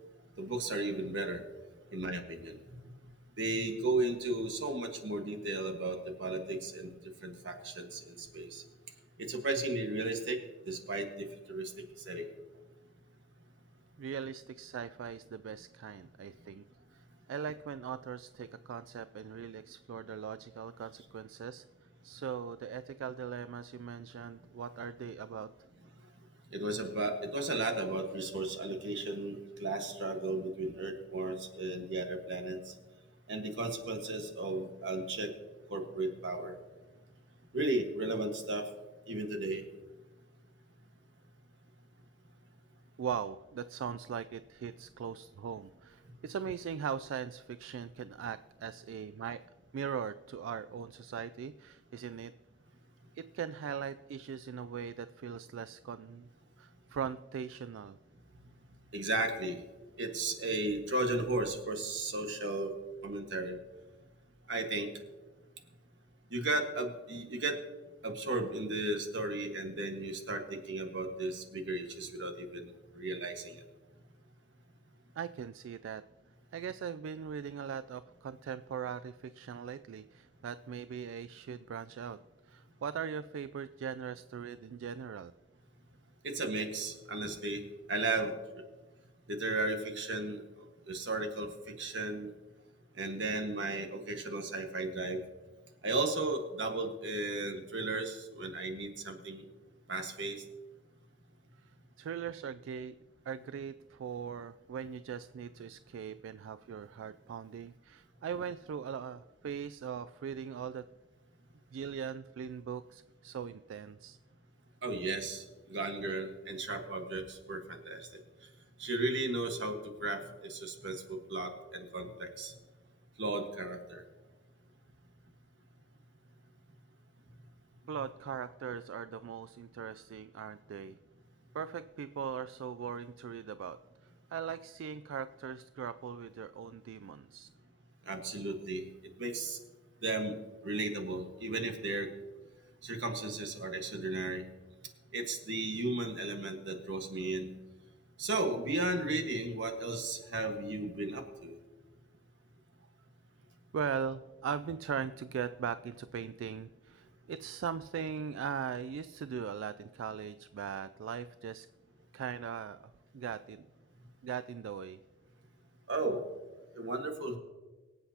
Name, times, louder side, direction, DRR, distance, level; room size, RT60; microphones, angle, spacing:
voice 1, 0.4-1.4 1.9-2.5 3.4-6.9 7.2-8.6 9.2-10.4 10.7-11.7 12.1-12.3 26.5-32.7 33.3-35.3 35.7-36.5 37.5-38.6 39.1-39.6 58.9-59.6 60.0-62.7 63.0-63.6 64.5-64.9 66.3-67.6 68.0-72.7 72.9-73.6 86.2-87.6 87.9-88.3 89.3-90.4 90.9-91.5 91.8-92.3 93.0-95.2 95.8-99.4 99.9-100.4 114.8-118.1 118.8-119.7 120.0-122.5 123.2-124.0 138.1-138.9 139.2-139.6 140.0-140.3 140.6-142.1 142.8-144.4 145.1-147.5 148.2-151.6 165.9-166.2 166.7-167.4, right 2 dB, 65° right, 4 dB, 1.5 m, -35 dB
voice 2, 14.0-16.6 16.9-17.0 17.3-21.6 22.0-25.5 43.0-49.4 49.7-52.3 53.1-56.3 56.6-58.0 75.2-76.0 76.5-82.2 82.5-85.3 102.0-102.9 103.3-110.8 111.7-114.2 127.9-131.0 131.5-133.8 134.3-137.5 153.7-161.7 162.1-162.8 163.1-163.7 164.2-165.0, right 7 dB, 85° right, 14 dB, 0.3 m, -40 dB
23.5 x 8.0 x 2.8 m, 1.2 s
head